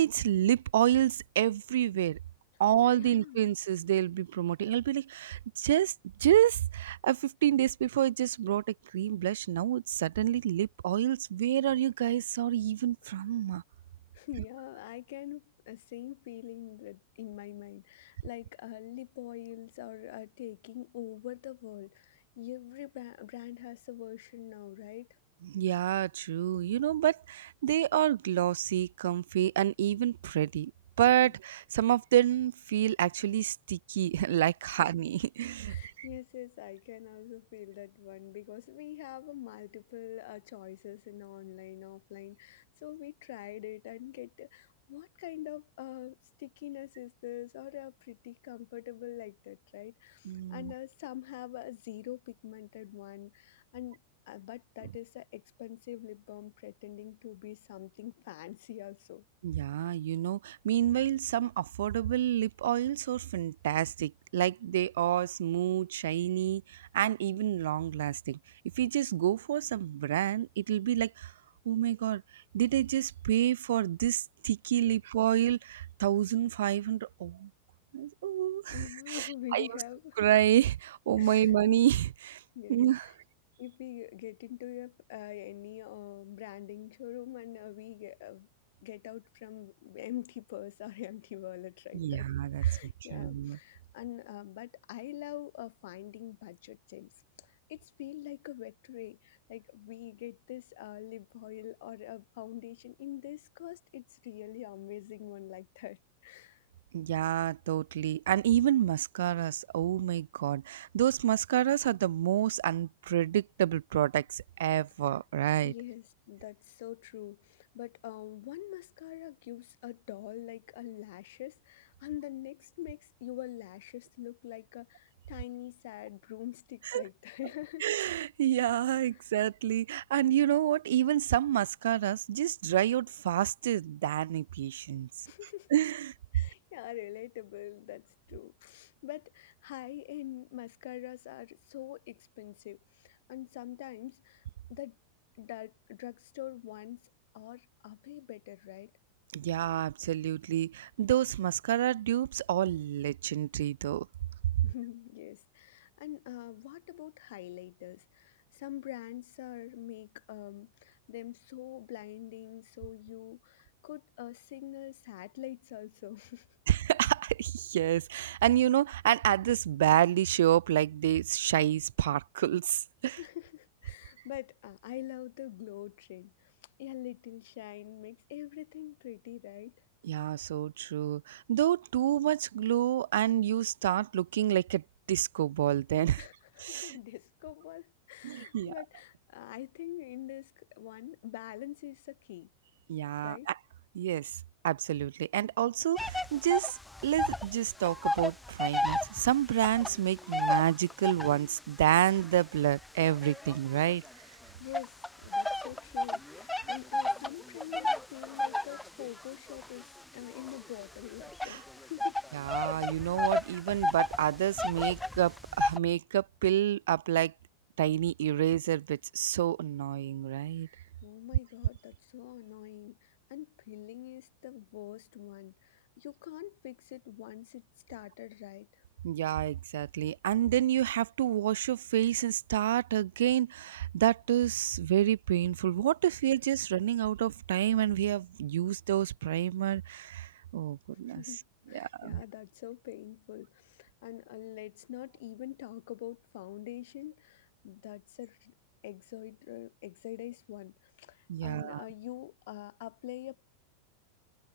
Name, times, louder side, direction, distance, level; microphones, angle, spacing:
voice 1, 0.0-2.2 2.6-5.9 6.2-8.6 8.9-13.6 25.4-30.7 31.0-36.1 50.2-50.7 59.4-68.4 68.8-71.3 71.7-72.2 72.5-77.5 77.9-79.7 80.2-82.4 82.7-83.1 91.9-93.6 106.9-115.7 126.9-127.0 127.8-135.1 135.7-136.1 149.3-154.1 166.7-173.2 180.0-186.2 186.6-187.0 188.2-188.7 192.9-193.6 193.9-194.3 194.6-196.8 197.0-204.0 211.4-211.6 212.3-217.3 217.8-220.7 229.0-241.2 241.7-242.2 251.3-251.8, right 12 dB, 60° right, 0.7 m, -28 dB
voice 2, 3.0-3.4 14.1-25.1 31.2-31.3 34.7-34.8 35.7-54.0 54.3-59.2 78.7-80.2 81.2-81.5 82.5-82.8 83.6-88.5 88.8-92.3 92.6-97.1 97.4-106.6 115.6-127.9 129.1-129.2 135.2-135.7 136.3-144.4 144.7-145.0 145.4-147.0 147.3-148.9 154.6-166.5 173.2-176.5 176.8-179.8 186.2-192.5 193.2-193.5 204.6-212.2 221.0-228.8 241.1-241.4 241.7-248.5 248.8-253.4, left 16 dB, 55° left, 7.7 m, -44 dB
sound 1, 196.0-197.5 197.8-201.5 202.0-204.1 204.7-215.8, left 2 dB, 5° left, 1.0 m, -33 dB
figure-of-eight pair, 90°, 0 cm